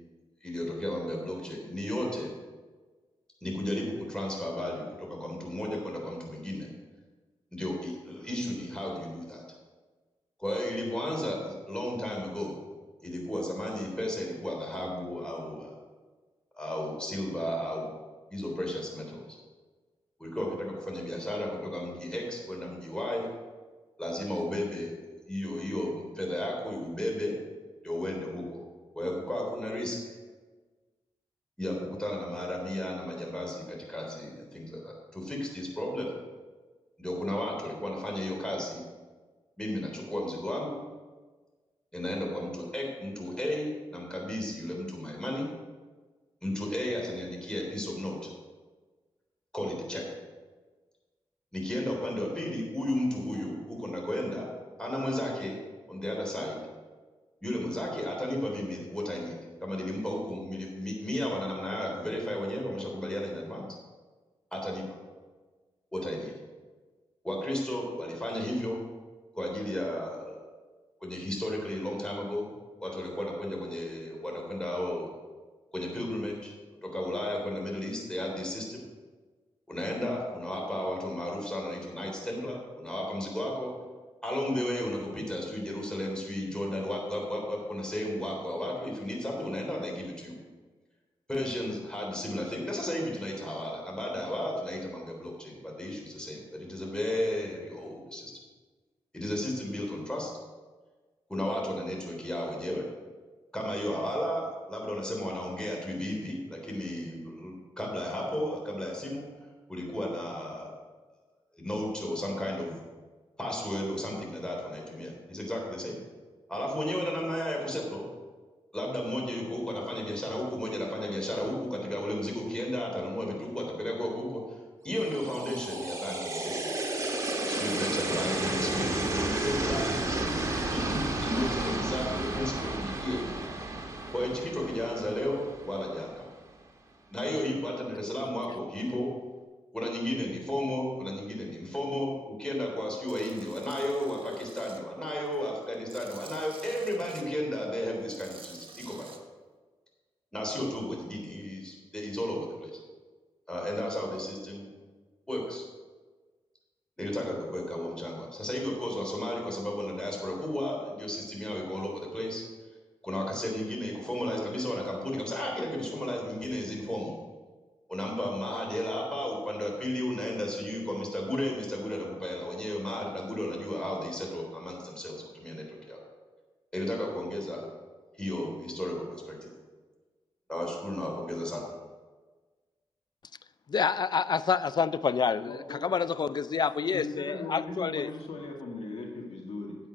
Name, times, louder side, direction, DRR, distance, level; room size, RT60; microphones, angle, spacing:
voice 1, 0.4-2.3 3.4-6.7 7.5-9.4 10.4-12.6 13.0-15.7 16.5-17.9 18.3-19.2 20.2-23.3 24.0-24.9 25.3-27.3 27.8-28.6 28.9-30.0 31.6-36.1 37.0-38.8 39.6-40.8 41.9-45.4 46.4-48.3 49.5-50.0 51.5-54.5 54.8-55.6 55.9-56.6 57.4-63.7 64.5-64.8 65.9-66.3 67.2-68.8 69.4-70.4 71.0-72.5 72.8-75.1 75.7-76.5 76.8-78.8 79.7-83.7 84.2-90.4 91.3-98.3 99.1-100.3 101.3-102.9 103.5-109.2 109.7-110.8 111.5-112.8 113.4-116.0 116.5-118.1 118.7-124.6 124.8-126.7 127.5-133.4 134.1-136.2 137.1-139.1 139.7-149.1 150.3-152.7 153.5-154.7 155.3-155.6 157.0-162.4 163.0-167.2 167.9-176.0 176.7-177.6 178.2-179.5 180.5-181.6, left 1 dB, 10° left, -2 dB, 3.6 m, -34 dB
sound 1, 125.0-136.0, right 2 dB, 30° right, 1.9 m, -32 dB
Tools, 143.1-144.8 145.3-147.2 148.0-149.2, right 4 dB, 60° right, 1.3 m, -50 dB
voice 2, 183.7-188.1, left 6 dB, 45° left, 16 dB, 0.4 m, -28 dB
voice 3, 185.5-185.8 186.9-189.8, left 3 dB, 75° left, 1 dB, 1.8 m, -38 dB
10.0 x 7.9 x 5.2 m, 1.3 s
cardioid pair, 65°, 10 cm